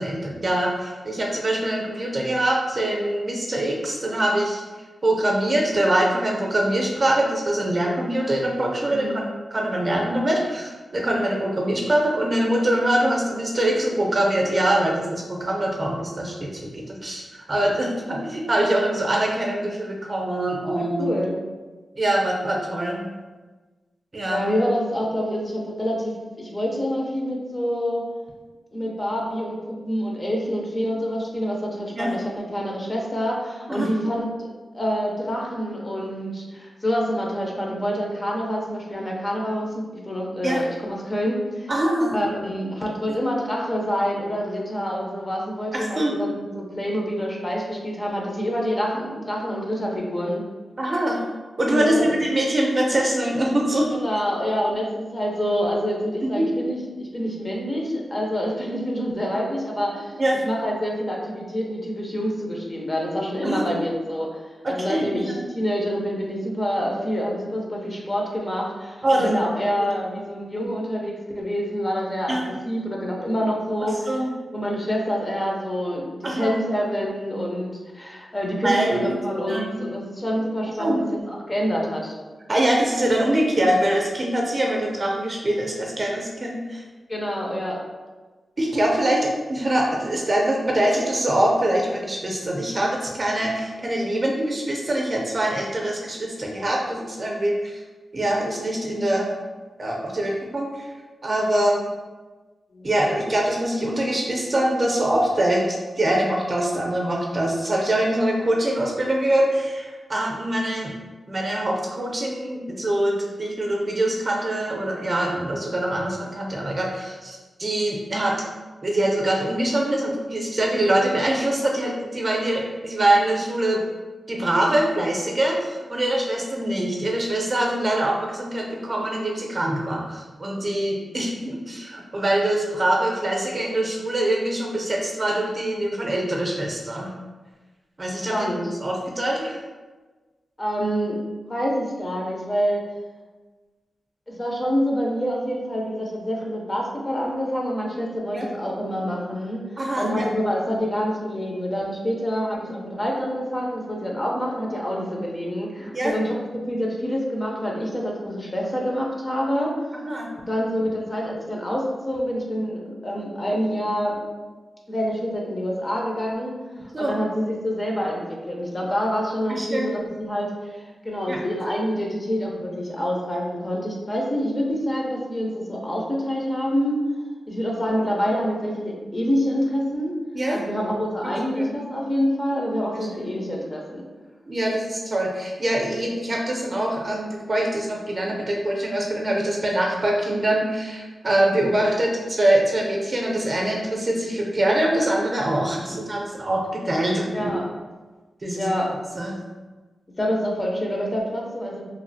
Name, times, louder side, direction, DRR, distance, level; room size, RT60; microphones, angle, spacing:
voice 1, 0.0-4.6 5.0-9.1 9.5-21.2 22.0-23.1 24.1-24.4 31.9-32.1 33.7-33.9 40.4-40.6 41.7-42.1 45.7-46.1 50.8-51.3 51.6-53.9 56.2-56.5 60.2-60.4 63.4-63.6 64.6-65.4 69.0-69.3 69.8-69.9 72.3-72.5 74.0-74.3 76.2-76.6 78.6-79.2 79.5-79.9 80.8-81.1 82.5-86.8 88.6-97.8 98.1-99.3 99.8-100.9 101.2-101.9 102.8-105.6 106.0-110.9 111.3-118.3 118.8-123.8 124.3-137.1 138.0-138.5 138.8-139.6 148.3-148.5 149.8-150.3 152.6-152.7 155.9-156.1 159.9-160.3 166.9-167.2 169.5-169.9 171.3-171.4 180.3-180.6 181.5-181.8 183.0-183.3 184.5-197.5 198.4-198.7 199.1-199.4, right 1 dB, 40° right, -1 dB, 0.5 m, -24 dB
voice 2, 8.9-9.2 20.8-21.4 24.3-26.1 26.4-28.0 28.7-29.6 29.8-34.5 34.7-41.7 42.1-50.4 51.7-52.1 53.9-60.1 60.4-64.4 64.8-74.1 74.5-82.1 87.1-87.8 102.7-102.9 138.3-138.8 140.6-141.2 141.5-142.8 144.3-149.6 149.9-156.4 156.7-159.7 160.4-164.2 164.9-166.5 167.0-177.0 177.5-180.2 180.5-184.0 195.9-196.0 197.3-197.6 198.6-198.9 200.2-201.8, equal, 25° left, -2 dB, 0.5 m, -26 dB
3.0 x 2.4 x 2.6 m, 1.3 s
wide cardioid pair, 100°, 0 cm